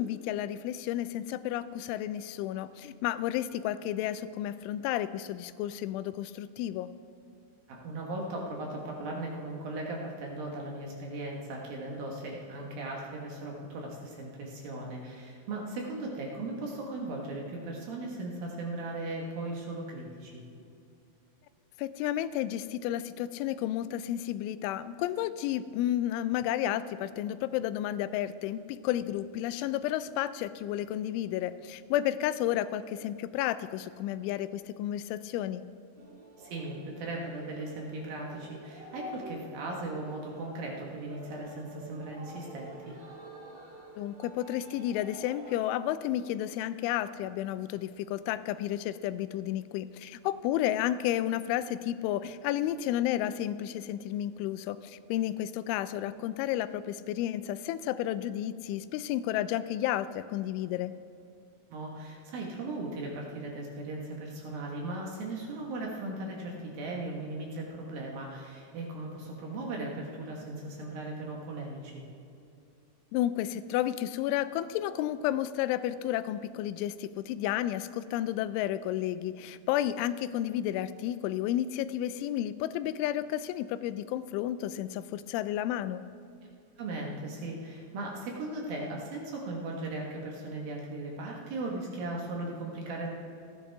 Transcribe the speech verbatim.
inviti alla riflessione senza però accusare nessuno. Ma vorresti qualche idea su come affrontare questo discorso in modo costruttivo? Ah, una volta ho provato a parlarne con un collega partendo dalla mia esperienza, chiedendo se anche altri avessero avuto la stessa impressione. Ma secondo te come posso coinvolgere più persone senza sembrare poi solo critici? Effettivamente hai gestito la situazione con molta sensibilità. Coinvolgi mm, magari altri partendo proprio da domande aperte, in piccoli gruppi, lasciando però spazio a chi vuole condividere. Vuoi per caso ora qualche esempio pratico su come avviare queste conversazioni? Sì, mi aiuterebbe da degli esempi pratici. Hai qualche frase o modo concreto per iniziare senza sembrare insistenti? Dunque, potresti dire, ad esempio, a volte mi chiedo se anche altri abbiano avuto difficoltà a capire certe abitudini qui. Oppure anche una frase tipo, all'inizio non era semplice sentirmi incluso. Quindi in questo caso raccontare la propria esperienza senza però giudizi spesso incoraggia anche gli altri a condividere. No, sai, trovo utile partire da esperienze personali, ma se nessuno vuole affrontare certi temi o minimizza il problema, e come posso promuovere apertura senza sembrare però polemici? Dunque, se trovi chiusura, continua comunque a mostrare apertura con piccoli gesti quotidiani, ascoltando davvero i colleghi. Poi anche condividere articoli o iniziative simili potrebbe creare occasioni proprio di confronto senza forzare la mano. Assolutamente, sì. Ma secondo te ha senso coinvolgere anche persone di altri reparti o rischia solo di complicare?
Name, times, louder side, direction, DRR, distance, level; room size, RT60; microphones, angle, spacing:
voice 1, 0.0-6.9 21.8-35.6 44.0-60.9 73.1-86.0, left 12 dB, 90° left, 14 dB, 3.0 m, -32 dB
voice 2, 7.7-20.4 36.4-43.0 61.7-72.1 86.8-93.1, right 2 dB, 60° right, -1 dB, 2.9 m, -38 dB
sound 1, 36.0-45.6, right 1 dB, 80° right, 6.0 m, -48 dB
28.5 x 10.0 x 3.5 m, 2.6 s
omnidirectional pair, 5.4 m